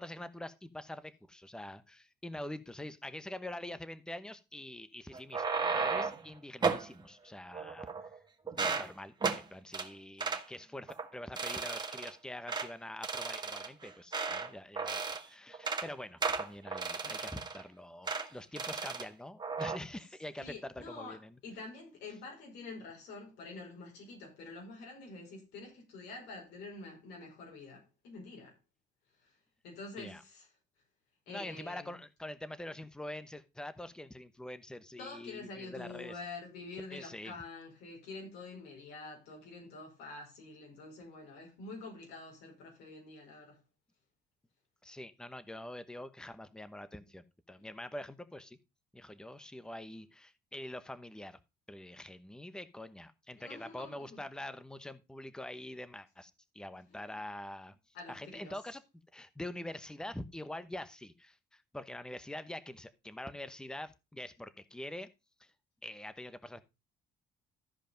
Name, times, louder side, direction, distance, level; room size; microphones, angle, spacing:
voice 1, 0.0-5.4 5.7-8.1 8.4-9.1 9.5-15.0 15.3-21.4 30.0-30.2 31.3-36.2 36.9-37.3 44.8-48.6 48.9-51.4 51.7-57.7 58.1-58.8 59.1-65.1 65.4-65.5 65.8-66.6, left 1 dB, 5° left, 1.0 m, -45 dB
sound 1, 5.1-6.2 6.6-6.9 7.5-8.2 8.5-8.9 9.2-9.4 9.7-9.9 10.2-10.4 10.9-11.1 11.4-12.1 12.5-12.7 13.0-14.5 14.8-15.2 15.5-15.9 16.2-17.6 18.1-18.3 18.6-19.1 19.4-19.8, right 4 dB, 25° right, 1.8 m, -34 dB
voice 2, 20.4-21.2 21.4-28.6 29.2-29.3 29.6-30.5 31.3-31.9 35.0-43.6 53.4-54.2 57.9-58.6, left 3 dB, 85° left, 5.1 m, -47 dB
14.0 x 5.1 x 5.2 m
cardioid pair, 110°, 17 cm